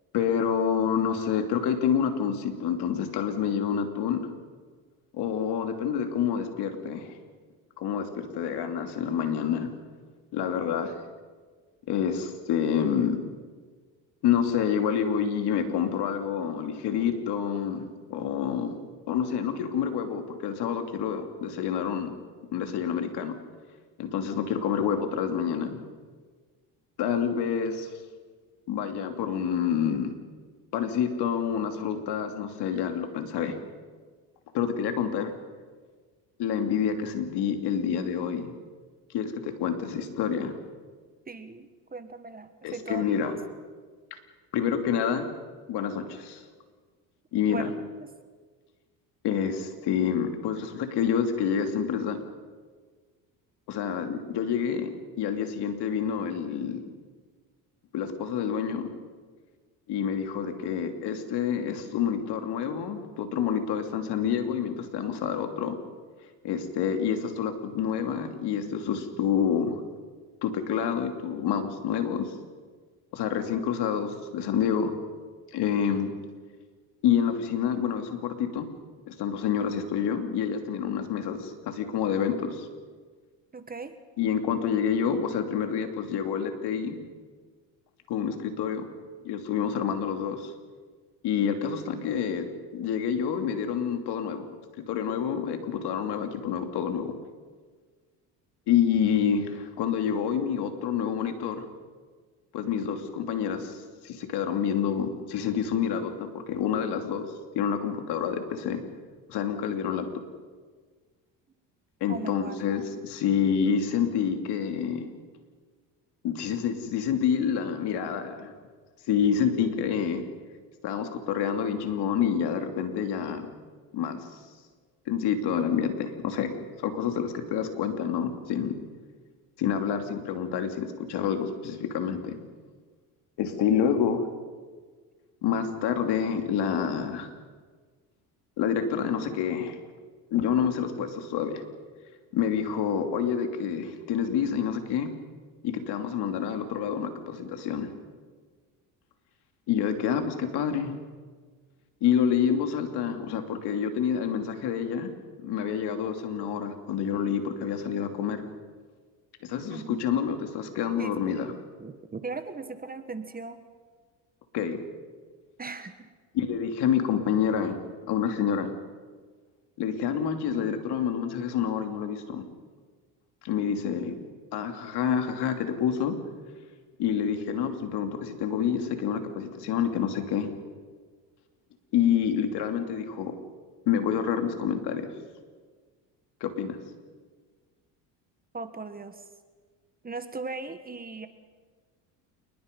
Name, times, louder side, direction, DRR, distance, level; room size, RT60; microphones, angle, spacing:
voice 1, 0.1-4.2 5.1-7.1 7.8-9.7 10.3-10.9 11.9-13.2 14.2-17.8 18.1-18.8 19.1-22.1 22.5-23.4 24.0-25.8 27.0-27.9 28.7-30.1 30.7-33.6 34.5-35.3 36.4-38.5 39.1-40.6 42.6-43.4 44.1-44.2 44.5-45.3 45.7-46.4 47.3-47.7 49.2-52.2 53.7-54.9 55.2-56.8 57.9-58.9 59.9-65.8 66.4-69.8 70.4-72.3 73.1-74.9 75.5-76.1 77.0-78.7 79.1-82.7 84.2-87.0 88.1-88.8 89.2-90.5 91.2-92.5 92.7-94.4 94.9-97.2 98.7-101.6 102.5-107.2 107.5-108.8 109.3-110.1 112.0-115.1 116.2-118.5 119.1-120.2 120.8-123.5 123.9-124.4 125.1-128.8 129.6-132.4 133.4-134.3 135.4-137.3 138.6-139.8 140.3-141.6 142.3-145.1 145.6-147.9 149.7-150.9 152.0-155.1 155.4-158.4 159.4-161.5 164.5-164.8 166.3-167.8 168.1-168.7 169.8-172.4 173.4-174.1 174.5-176.1 177.0-180.5 181.9-183.4 183.9-185.1 186.4-186.8, left 8 dB, 65° left, 6 dB, 3.0 m, -28 dB
voice 2, 41.3-43.2 47.5-47.7 48.0-48.1 75.7-75.9 83.5-83.9 112.1-112.6 159.7-160.0 161.0-161.4 161.8-163.6 165.6-166.1 188.5-189.3 190.0-191.3, right 3 dB, 20° right, 10 dB, 1.6 m, -38 dB
28.5 x 20.5 x 5.4 m, 1.5 s
supercardioid pair, 100°, 43 cm